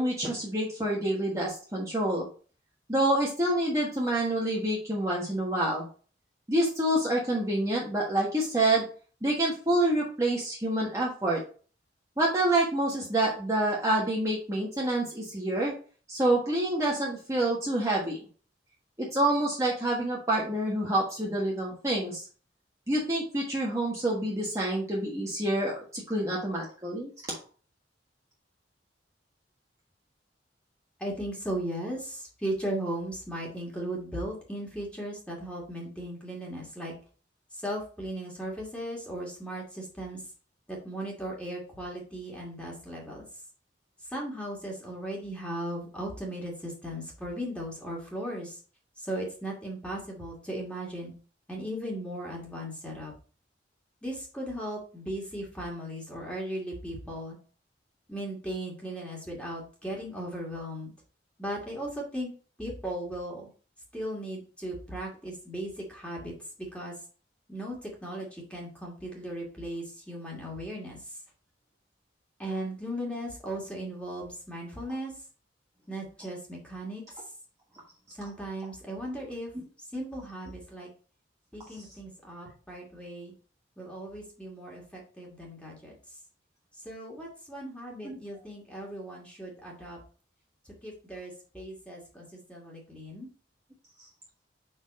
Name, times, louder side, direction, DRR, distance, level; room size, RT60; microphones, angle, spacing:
voice 1, 0.0-2.3 2.9-5.8 6.5-8.9 9.2-11.4 12.2-15.7 16.1-18.2 19.0-22.3 22.9-27.4 88.0-88.2, right 1 dB, 15° right, -4 dB, 1.3 m, -27 dB
voice 2, 31.0-36.9 37.5-40.2 40.7-43.3 44.1-48.6 49.0-51.1 51.5-53.1 54.0-57.4 58.1-60.9 61.4-62.3 62.6-63.5 63.9-66.3 66.7-66.9 67.5-71.2 72.4-75.1 75.9-77.0 78.1-79.5 79.9-80.9 81.5-83.3 83.8-85.9 86.8-90.0 90.7-93.3, right 1 dB, 5° left, -2 dB, 2.2 m, -37 dB
5.8 x 4.4 x 4.2 m, 0.39 s
head